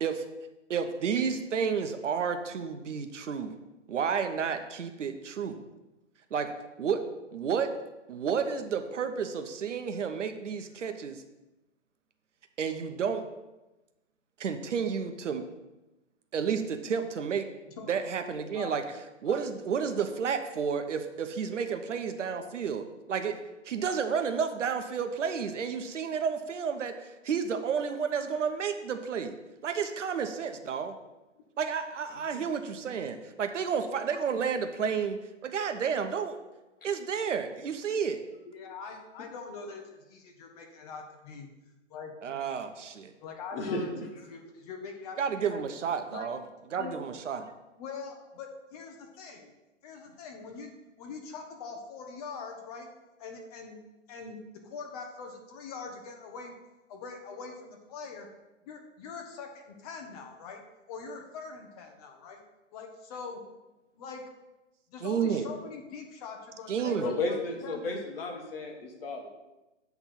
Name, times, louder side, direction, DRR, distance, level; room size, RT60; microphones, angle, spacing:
voice 1, 0.7-3.5 3.9-5.6 6.3-6.5 6.8-7.0 7.3-7.7 8.1-11.2 12.6-13.2 14.4-15.4 16.3-17.4 17.9-18.8 19.2-22.8 23.1-23.3 23.6-29.3 29.6-31.0 31.6-36.4 36.8-38.2 42.2-43.1 45.2-46.4 46.7-47.4 65.0-65.5 66.7-67.1, right 6 dB, 70° right, 7 dB, 0.9 m, -31 dB
voice 2, 38.5-41.5 41.9-42.1 43.2-43.9 44.2-45.6 46.1-46.3 46.8-46.9 47.8-49.5 49.8-50.7 51.0-52.9 53.2-53.8 54.1-56.5 56.9-58.3 58.6-60.6 60.9-62.4 62.7-63.4 63.9-64.3 64.9-67.8, left 5 dB, 30° left, 3 dB, 1.0 m, -43 dB
voice 3, 43.5-44.1 67.0-69.3, left 2 dB, 50° left, 2 dB, 1.6 m, -33 dB
8.4 x 3.5 x 5.8 m, 1.0 s
hypercardioid pair, 140°, 37 cm